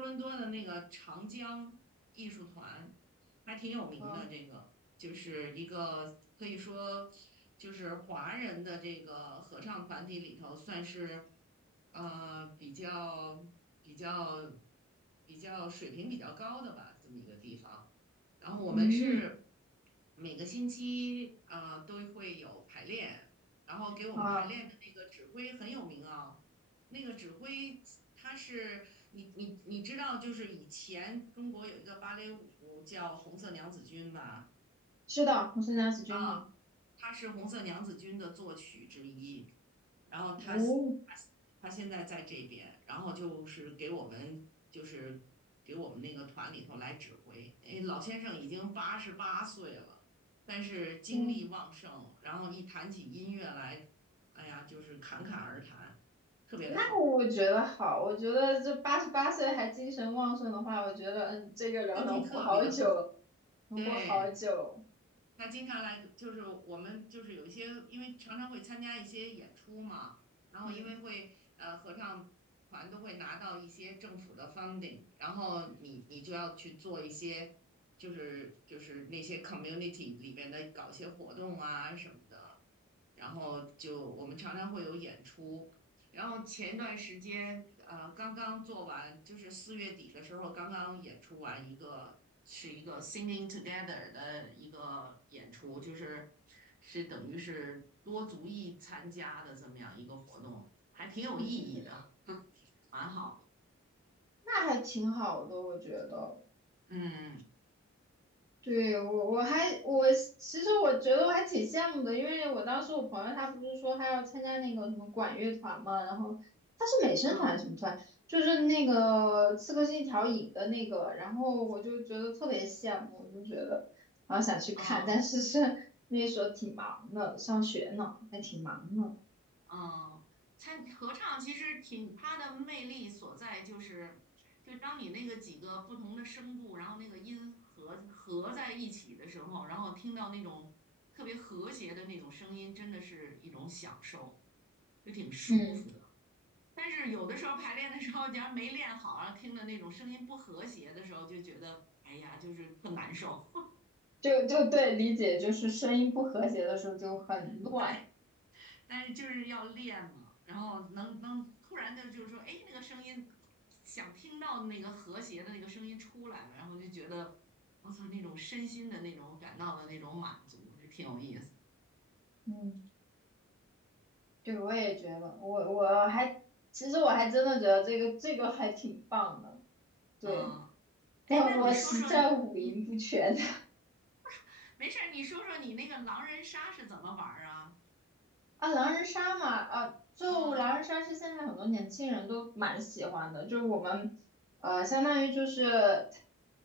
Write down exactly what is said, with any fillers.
多伦多的那个长江艺术团还挺有名的，这个就是一个可以说就是华人的这个合唱团体里头算是呃比较比较比较水平比较高的吧，这么一个地方。然后我们是每个星期呃都会有排练，然后给我们排练的那个指挥很有名啊，那个指挥他是你你你知道就是以前中国有一个芭蕾舞叫红色娘子军吧？是的，红色娘子军啊，他是红色娘子军的作曲之一，然后他、哦、他他现在在这边，然后就是给我们就是给我们那个团里头来指挥。哎，老先生已经八十八岁了，但是精力旺盛，嗯、然后一弹起音乐来，哎呀，就是侃侃而谈，特别的好。那我觉得好，我觉得这八十八岁还精神旺盛的话，我觉得嗯，这个人能活好久，能活好久。他经常来，就是我们就是有一些，因为常常会参加一些演出嘛，然后因为会呃合唱团都会拿到一些政府的 funding， 然后你你就要去做一些，就是就是那些 community 里边的搞一些活动啊什么的，然后就我们常常会有演出，然后前段时间呃刚刚做完，就是四月底的时候刚刚演出完一个。是一个 singing together 的一个演出，就是是等于是多族裔参加的这么样一个活动，还挺有意义的，嗯，蛮好。那还挺好的，我觉得。嗯。对我我还我其实我觉得我还挺羡慕的，因为我当时我朋友他不是说他要参加那个什么管乐团嘛，然后他是美声团什么团？就是那个《刺客信条》影的那个，然后我就觉得特别羡慕，我就觉得然后想去看，嗯、但是是那时候挺忙的，上学呢，还挺忙的。嗯，参合唱其实挺它的魅力所在，就是就当你那个几个不同的声部，然后那个音合合在一起的时候，然后听到那种特别和谐的那种声音，真的是一种享受，就挺舒服的。嗯，但是有的时候排练的时候，假如没练好啊，听着那种声音不和谐的时候，就觉得哎呀，就是特难受。就就对，理解，就是声音不和谐的时候就很乱。但是就是要练嘛，然后能能突然的就是说，哎，那个声音想听到那个和谐的那个声音出来了，然后就觉得我操，那种身心的那种感到的那种满足，就挺有意思。嗯，对，我也觉得，我我还。其实我还真的觉得这个这个还挺棒的，对，嗯、但我实在五音不全的。没事，你说说你那个狼人杀是怎么玩啊？啊，狼人杀嘛，啊，就狼人杀是现在很多年轻人都蛮喜欢的，就是我们，呃，相当于就是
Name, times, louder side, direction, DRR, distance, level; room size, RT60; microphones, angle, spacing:
voice 1, 0.0-1.8 2.1-2.9 3.5-4.7 5.0-6.1 6.4-11.2 11.9-13.5 13.8-14.6 15.3-17.8 18.4-19.3 20.2-23.2 23.7-26.4 26.9-34.4 36.1-36.4 37.0-39.4 40.1-40.7 41.6-44.4 44.7-45.2 45.7-50.0 50.5-53.8 54.3-55.9 56.5-57.0 61.9-62.9 63.8-64.2 65.4-70.2 70.5-72.2 72.7-77.5 78.0-82.5 83.2-85.6 86.1-92.1 92.5-100.7 100.9-102.6 102.9-103.4 106.9-107.4 117.2-117.5 124.8-125.2 129.7-130.2 130.6-134.2 134.5-140.7 141.1-144.3 145.0-145.8 146.8-153.6 157.8-158.0 158.5-163.3 163.9-167.3 167.8-171.4 180.2-180.7 181.3-182.2 182.6-182.7 184.2-187.7 190.3-190.8, right 1 dB, 40° right, 2 dB, 0.9 m, -43 dB
voice 2, 18.7-19.2 24.2-24.5 35.1-36.4 40.5-40.9 51.1-51.4 56.7-63.0 63.7-64.7 70.6-70.8 101.4-101.5 104.4-106.4 108.6-116.3 116.8-117.9 118.3-123.8 124.3-125.8 126.1-129.1 145.5-145.7 154.2-157.9 172.5-172.8 174.4-176.3 176.7-179.6 180.2-180.5 181.3-183.6 188.6-189.9 190.2-194.1 194.6-196.2, equal, 15° right, 0 dB, 0.7 m, -32 dB
4.6 x 3.4 x 2.2 m, 0.38 s
head